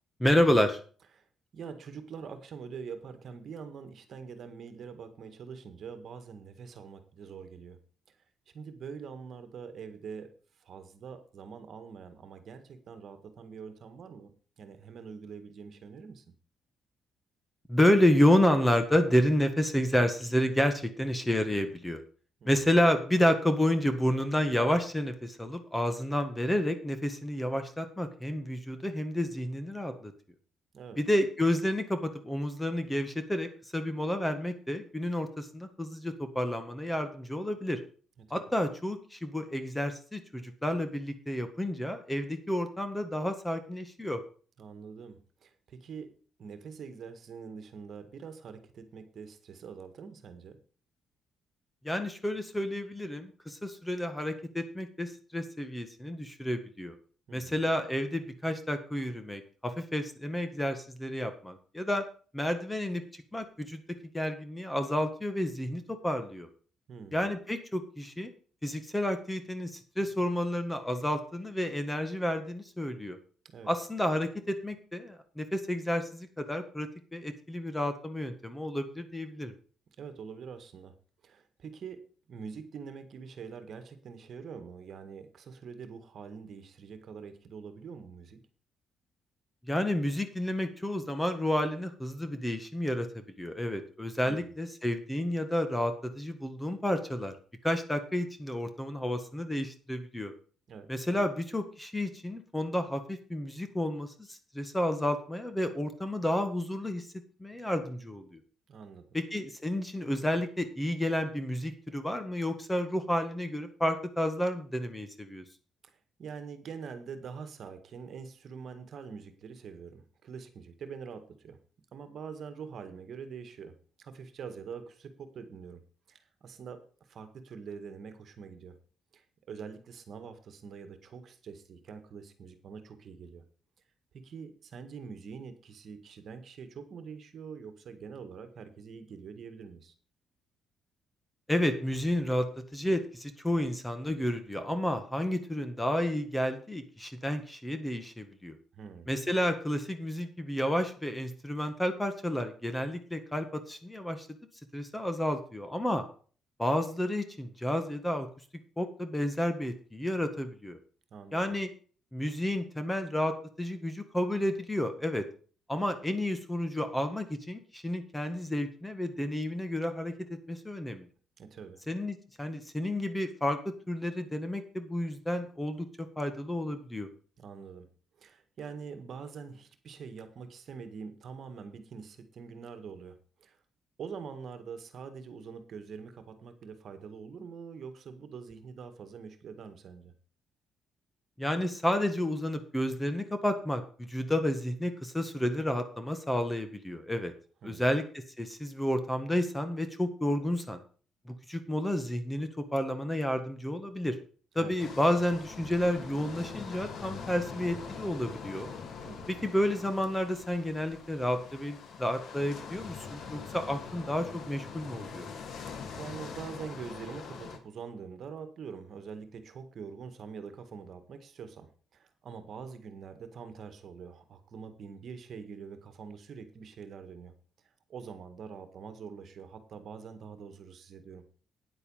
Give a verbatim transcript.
Merhabalar. Ya çocuklar akşam ödev yaparken bir yandan işten gelen maillere bakmaya çalışınca bazen nefes almak bile zor geliyor. Şimdi böyle anlarda evde fazla zaman almayan ama gerçekten rahatlatan bir yöntem var mı? Yani hemen uygulayabileceğim bir şey önerir misin? Böyle yoğun anlarda derin nefes egzersizleri gerçekten işe yarayabiliyor. Hı hı. Mesela bir dakika boyunca burnundan yavaşça nefes alıp ağzından vererek nefesini yavaşlatmak hem vücudu hem de zihnini rahatlatıyor. Bir Evet. de gözlerini kapatıp omuzlarını gevşeterek kısa bir mola vermek de günün ortasında hızlıca toparlanmana yardımcı olabilir. E tabii. Hatta çoğu kişi bu egzersizi çocuklarla birlikte yapınca evdeki ortam da daha sakinleşiyor. Anladım. Peki nefes egzersizinin dışında biraz hareket etmek de stresi azaltır mı sence? Yani, şöyle söyleyebilirim, kısa süreli hareket etmek de stres seviyesini düşürebiliyor. Hı hı. Mesela evde birkaç dakika yürümek, hafif esneme egzersizleri yapmak ya da merdiven inip çıkmak vücuttaki gerginliği azaltıyor ve zihni toparlıyor. Hmm. Yani pek çok kişi fiziksel aktivitenin stres hormonlarını azalttığını ve enerji verdiğini söylüyor. Evet. Aslında hareket etmek de nefes egzersizi kadar pratik ve etkili bir rahatlama yöntemi olabilir diyebilirim. Evet, olabilir aslında. Peki, müzik dinlemek gibi şeyler gerçekten işe yarıyor mu? Yani kısa sürede ruh halini değiştirecek kadar etkili olabiliyor mu müzik? Yani, müzik dinlemek çoğu zaman ruh hâlinde hızlı bir değişim yaratabiliyor. Evet, Hımm. özellikle sevdiğin ya da rahatlatıcı bulduğun parçalar birkaç dakika içinde ortamın havasını değiştirebiliyor. Evet. Mesela birçok kişi için fonda hafif bir müzik olması stresi azaltmaya ve ortamı daha huzurlu hissetmeye yardımcı oluyor. Anladım. Peki, senin için özellikle iyi gelen bir müzik türü var mı yoksa ruh hâline göre farklı tarzlar mı denemeyi seviyorsun? Yani genelde daha sakin, enstrümantal müzikleri seviyorum. Klasik müzik de beni rahatlatıyor. Ama bazen ruh halime göre değişiyor. Hafif caz ya da akustik pop da dinliyorum. Aslında farklı türleri denemek hoşuma gidiyor. Özellikle sınav haftasında ya da çok stresliyken klasik müzik bana çok iyi geliyor. Peki sence müziğin etkisi kişiden kişiye çok mu değişiyor yoksa genel olarak herkese iyi geliyor diyebilir miyiz? Evet, müziğin rahatlatıcı etkisi çoğu insanda görülüyor ama hangi türün daha iyi geldiği kişiden kişiye değişebiliyor. Hımm. Mesela klasik müzik gibi yavaş ve enstrümantal parçalar genellikle kalp atışını yavaşlatıp stresi azaltıyor ama bazıları için caz ya da akustik pop da benzer bir etkiyi yaratabiliyor. Anladım. Yani müziğin temel rahatlatıcı gücü kabul ediliyor, evet, ama en iyi sonucu almak için kişinin kendi zevkine ve deneyimine göre hareket etmesi önemli. E, tabii. Senin iç yani, senin gibi farklı türleri denemek de bu yüzden oldukça faydalı olabiliyor. Anladım. Yani bazen hiçbir şey yapmak istemediğim, tamamen bitkin hissettiğim günler de oluyor. O zamanlarda sadece uzanıp gözlerimi kapatmak bile faydalı olur mu yoksa bu da zihni daha fazla meşgul eder mi sence? Yani, sadece uzanıp gözlerini kapatmak vücuda ve zihne kısa süreli rahatlama sağlayabiliyor. Evet, Hımm. özellikle sessiz bir ortamdaysan ve çok yorgunsan bu küçük mola zihnini toparlamana yardımcı olabilir. Evet. Tabii bazen düşünceler yoğunlaşınca tam tersi bir etki de olabiliyor. Peki böyle zamanlarda sen genellikle rahatlabil rahatlayabiliyor musun yoksa aklın daha çok meşgul mü oluyor? Yani bazen gözlerimi kapatıp uzandığımda rahatlıyorum. Özellikle çok yorgunsam ya da kafamı dağıtmak istiyorsam. Ama bazı günlerde tam tersi oluyor. Aklıma bin bir şey geliyor ve kafamda sürekli bir şeyler dönüyor. O zaman da rahatlamak zorlaşıyor. Hatta bazen daha da huzursuz hissediyorum.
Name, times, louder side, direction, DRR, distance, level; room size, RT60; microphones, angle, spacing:
voice 1, 0.2-0.8 17.7-22.0 22.4-30.1 31.0-37.8 38.3-44.2 51.8-57.0 57.3-62.0 62.3-63.0 63.3-63.8 64.1-66.5 67.1-68.3 68.6-73.2 73.7-79.5 89.6-97.3 97.6-100.3 100.9-107.1 107.4-108.4 109.1-115.4 141.5-142.5 142.7-148.5 149.1-154.3 154.7-156.0 156.6-158.3 158.8-160.8 161.3-161.7 162.1-165.2 165.7-170.1 170.5-171.1 171.9-173.6 173.9-175.9 176.2-177.1 191.4-197.3 197.6-198.0 198.4-200.8 201.3-204.1 204.5-208.7 209.3-215.3, left 1 dB, 10° left, 9 dB, 1.6 m, -30 dB
voice 2, 1.5-7.8 8.1-8.2 8.5-10.3 10.6-16.2 22.4-22.5 30.7-31.0 38.2-38.4 44.6-46.1 46.4-50.6 57.3-57.6 66.9-67.2 73.5-73.8 80.0-80.9 81.2-82.0 82.3-88.4 94.3-94.5 100.7-100.9 108.7-109.0 115.8-121.6 121.9-125.8 126.1-128.8 129.1-133.4 134.1-139.9 148.7-149.1 161.1-161.6 171.4-171.8 177.4-177.9 178.2-183.6 184.0-190.1 197.6-197.9 204.6-204.8 209.0-209.4 215.7-227.3 227.9-231.2, right 6 dB, 60° right, 9 dB, 1.7 m, -45 dB
sound 1, 204.8-217.6, left 6 dB, 65° left, 1.7 m, -43 dB
9.8 x 8.1 x 5.6 m, 0.41 s
cardioid pair, 90°, 0 cm